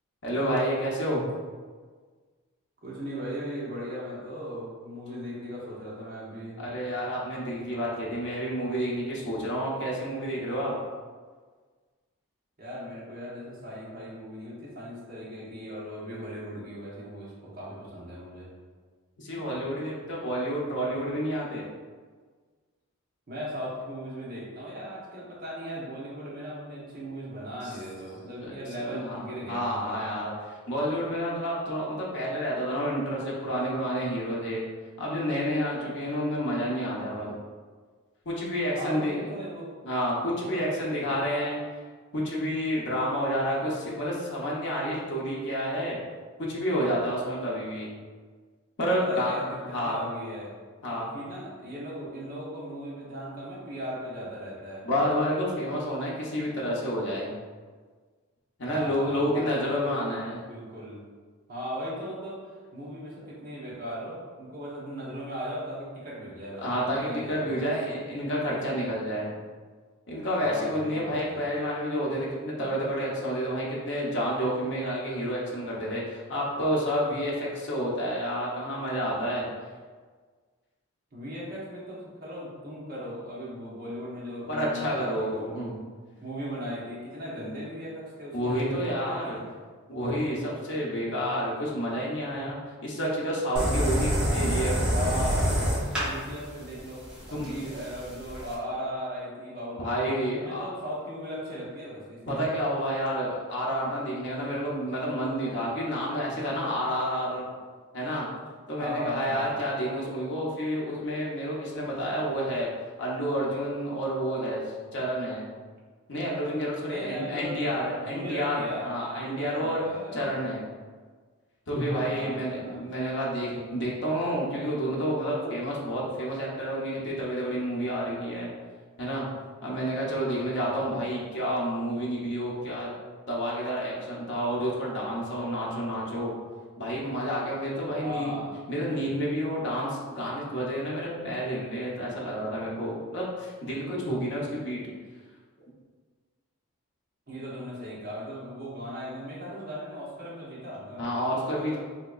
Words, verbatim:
Hello भाई, कैसे हो? कुछ नहीं भाई, अभी बढ़िया। मैं तो मूवी देखने का सोच रहा था मैं अभी। अरे यार, आपने दिल की बात कह दी। मैं भी मूवी देखने की सोच रहा हूँ। आप कैसी मूवी देख रहे हो आप? यार मेरे को यार जैसे साई फाई मूवी नहीं होती, साइंस तरीके की, और अभी हॉलीवुड की वैसी मूवीज काफी पसंद है मुझे। सिर्फ हॉलीवुड ही देखते हो? बॉलीवुड टॉलीवुड भी नहीं आते? मैं साउथ की मूवीज भी देखता हूँ यार। आजकल पता नहीं यार, बॉलीवुड में ना उतनी अच्छी मूवीज बना नहीं रहे लोग, मतलब कि यार स- लेवल हाँ गिर गया है हाँ उनका। हाँ यार। बॉलीवुड में ना थोड़ा थोड़ा मतलब पहले रहता था ना इंटरेस्ट, जब पुराने पुराने हीरो थे। अब जो नए नए आ चुके हैं ना, उनमें मजा नहीं आता है पर। कुछ भी हाँ एक्शन दि वही तो है वो। हाँ, कुछ भी एक्शन दिखा रहे हैं। कुछ भी ड्रामा हो जा रहा है, कुछ मतलब समझ नहीं आ रही स्टोरी क्या है। कुछ भी हो जाता है उसमें कभी भी। पर पता है गा क्या दिक्कत क्या हाँ। हो गई है? हाँ, कि ना ये लोग, इन लोगों को मूवी पे ध्यान कम है, पीआर पे ज्यादा रहता है। बार बार को फेमस होना है, किसी भी तरह से हो जाए। है ना, लो, हाँ लोगों की हाँ नजरों में आना है। बिल्कुल। हाँ वही तो, मतलब मूवी बेशक कितनी बेकार हो, उनको बस अपनी नजरों में आ जाओ ताकि टिकट बिक जाए, बस हाँ, ताकि उनका टिकट यही बिक है जाए, बस। इ- इनका खर्चा निकल जाए। इनका वैसे हाँ कुछ नहीं है भाई। बिल्कुल। पहले जमाने में जो होते थे, कितने तगड़े तगड़े एक्शन होते थे भाई, कितने जान जोखिम में डाल के हीरो एक्शन करते थे। अब तो सब वीएफएक्स से होता है यार, कहाँ मजा आता है। वीएफएक्स भी तो चलो तुम करो, अभी बो- बॉलीवुड में जो पर मूवी अच्छा करो। वो हम्म, मूवी बनाई थी, कितने गंदे वीएफएक्स थे उसके, वही तो देखते यार। थे। वही सबसे बेकार, कुछ मजा ही नहीं आया। इससे अच्छी तो साउथ की होती थी। हाँ भाई, साउथ की ओरिजिनल्स पे देख लो। तुम अभी अ, जो आर आर आर आई थी, बाहुबली, भाई, हमें तो साउथ की मूवी अच्छी लगती है बस पता इसलिए। क्या हुआ यार? आर आर ना देखने का ना मेरे को मतलब मन नहीं था, कि नाम ऐसे था ना, आर आर आर। है ना? तो हाँ मैंने हाँ कहा यार हाँ। क्या देखूं उस मूवी को। फिर उसमें मेरे को किसने बताया, वो है अल्लू अर्जुन और वो है चरण है। नहीं, अल्लू अर्जुन कह रहा हूँ, सॉरी, नहीं Allu Arjun, N T R junior NTR. N T R. हाँ, एन टी आर और चरण है। तो फिर हाँ भाई हाँ मैंने मैंने कहा देख देखता हूँ, क्योंकि वो दोनों तो मतलब फेमस, बहुत फेमस एक्टर है, उनकी कितनी तगड़ी तगड़ी मूवी आ रही है। है ना? अब मैंने कहा चलो देखने जाता हूँ भाई, क्या मूवी निकली हो, क्या तबाकेदार एक्शन था, और जो उसका डांस हो, नाचो नाचो। भाई मजा आ गया मेरे तो भाई, नींद हाँ। मेरे नींद में भी वो डांस गाने बज रहे ना, मेरे पैर हिल रहे हैं, तो ऐसा लग रहा था मेरे को, मतलब दिल को छू गई ना उसकी बीट। ये तो तुमने सही कहा, अभी तो वो गाना एकदम, मेरे ख्याल से उस गाने ने ऑस्कर भी तो जीता, अगर मैं हाँ, नहीं ऑस्कर भी। गलत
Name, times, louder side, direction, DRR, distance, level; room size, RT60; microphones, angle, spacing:
voice 1, 0.2-1.3 6.6-10.8 19.2-21.7 28.4-28.5 28.8-29.2 29.5-34.6 35.0-37.4 38.3-39.2 39.8-41.6 42.1-46.0 46.5-47.9 48.8-49.3 49.7-50.0 50.8-51.1 54.8-57.3 58.6-60.4 66.6-69.4 70.1-79.5 84.5-85.8 88.3-89.4 89.9-94.7 97.3-97.6 99.8-100.6 102.3-107.5 107.9-108.3 108.7-112.7 113.0-114.6 114.9-115.4 116.1-119.8 120.1-120.7 121.7-128.5 129.0-129.3 129.6-132.9 133.3-136.3 136.8-138.4 138.7-144.9 151.0-151.8, equal, 55° left, -5 dB, 0.7 m, -29 dB
voice 2, 2.8-6.6 12.6-18.5 23.3-30.0 38.7-39.7 40.4-41.2 49.0-49.6 49.8-50.5 50.9-54.9 58.6-60.0 60.4-61.0 61.5-67.6 70.4-71.4 81.1-85.8 86.2-89.5 93.7-94.0 94.9-95.6 96.0-102.5 108.8-109.6 116.9-120.2 121.9-122.8 130.5-130.9 138.0-138.5 138.8-139.1 147.3-151.8, equal, 40° right, -6 dB, 0.9 m, -38 dB
sound 1, 93.6-98.5, equal, 5° right, 0.5 m, -27 dB
3.4 x 2.8 x 2.3 m, 1.5 s
head